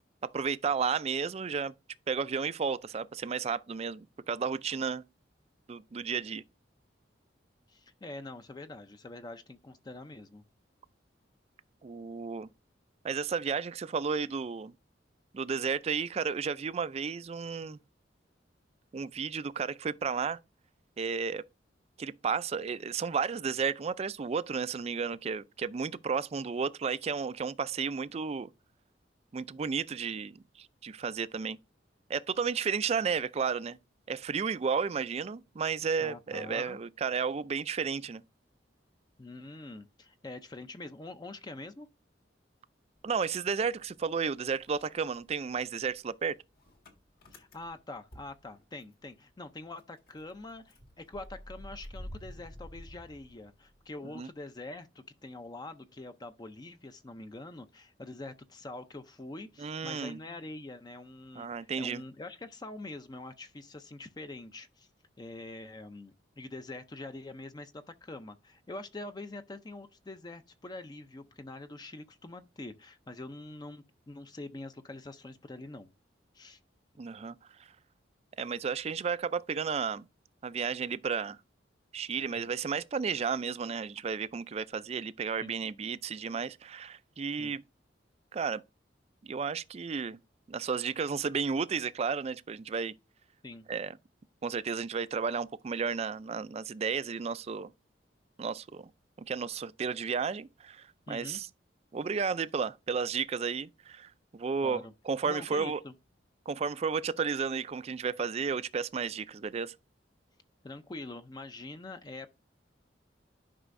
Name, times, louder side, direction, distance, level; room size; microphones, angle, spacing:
voice 1, 0.2-1.7 2.1-5.0 5.7-6.4 11.8-12.5 13.0-14.7 15.3-17.8 18.9-20.4 21.0-21.4 22.0-28.5 29.3-31.6 32.1-33.8 34.1-38.2 43.0-46.4 54.1-54.3 59.6-60.2 61.4-62.0 77.0-77.4 78.4-80.1 80.4-81.4 81.9-87.6 88.3-88.6 89.2-90.2 90.5-92.9 93.7-94.0 94.4-97.7 98.4-98.9 99.3-101.5 101.9-105.8 106.5-109.7, right 5 dB, 35° right, 0.4 m, -33 dB
voice 2, 7.7-10.4 36.0-36.8 39.2-41.9 47.3-64.9 65.2-75.9 76.3-76.6 82.3-82.4 85.4-85.5 87.4-87.5 93.4-93.7 101.1-101.4 104.6-104.9 105.3-105.9 110.6-112.3, left 2 dB, 20° left, 0.5 m, -45 dB
Motor vehicle (road) / Engine starting, 43.0-44.2 44.5-49.1 49.4-49.5 49.8-53.9, equal, 55° left, 1.7 m, -50 dB
11.0 x 5.5 x 2.5 m
head